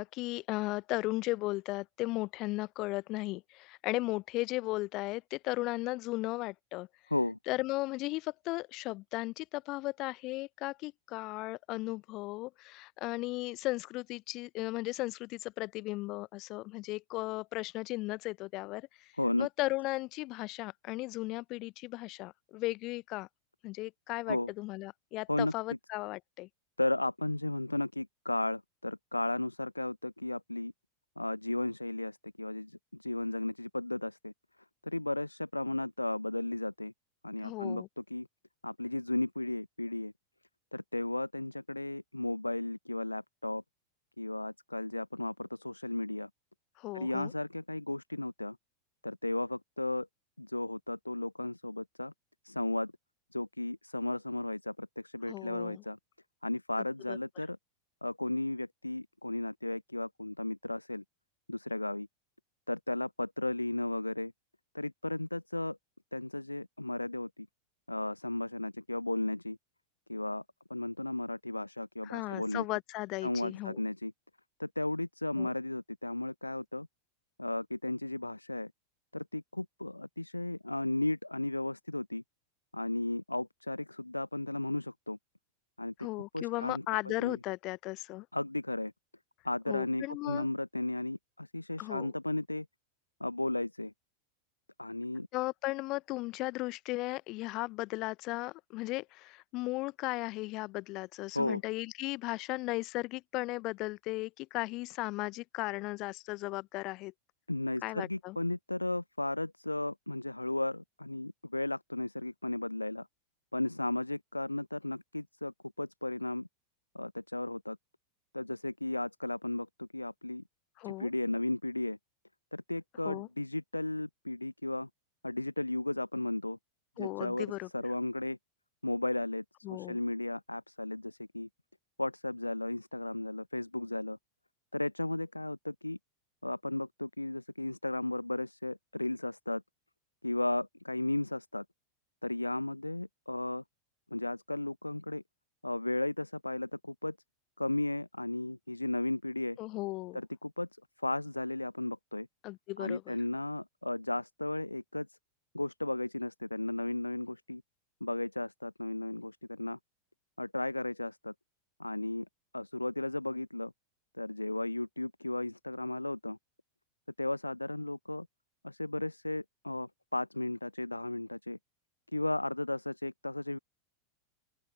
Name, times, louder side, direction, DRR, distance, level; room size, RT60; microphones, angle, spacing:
voice 1, 0.0-6.9 7.5-19.1 19.4-23.3 23.6-26.5 37.4-37.9 46.8-47.3 55.3-55.8 57.1-57.2 72.0-73.8 75.4-75.5 86.0-88.3 89.7-90.5 91.8-92.1 95.3-107.1 107.8-108.4 120.8-121.1 123.0-123.3 127.0-127.7 129.6-130.0 149.6-150.2 152.4-153.2, left 21 dB, 40° left, 0.8 m, -36 dB
voice 2, 19.2-19.5 24.3-24.5 25.3-25.5 26.8-30.7 31.2-34.3 34.8-36.9 37.2-38.3 38.6-40.1 40.7-43.6 44.2-46.3 46.9-48.6 49.0-50.1 50.4-52.1 52.4-52.9 53.3-56.0 56.4-57.6 58.0-61.0 61.5-62.1 62.7-64.3 64.7-65.8 66.1-67.5 67.9-69.6 70.1-70.4 70.7-72.6 73.2-74.1 74.6-76.9 77.4-78.7 79.1-82.2 82.7-85.2 85.8-86.1 86.3-86.8 87.2-87.4 88.3-88.9 89.4-92.7 93.2-93.9 94.8-95.3 101.3-101.6 107.5-113.1 113.5-116.5 116.9-117.8 118.3-120.4 120.8-122.0 122.5-124.9 125.2-126.6 127.0-128.4 128.8-131.5 132.0-134.2 134.7-136.0 136.4-139.6 140.2-141.6 142.2-143.6 144.1-145.2 145.6-147.2 147.6-149.6 150.1-150.7 151.0-152.3 152.8-155.2 155.5-157.6 158.0-159.8 160.4-161.3 161.8-162.3 162.5-163.7 164.2-166.4 167.2-168.3 168.6-171.6 172.1-173.6, left 2 dB, 85° left, 0.8 m, -34 dB
open air
figure-of-eight pair, 90°, 0 cm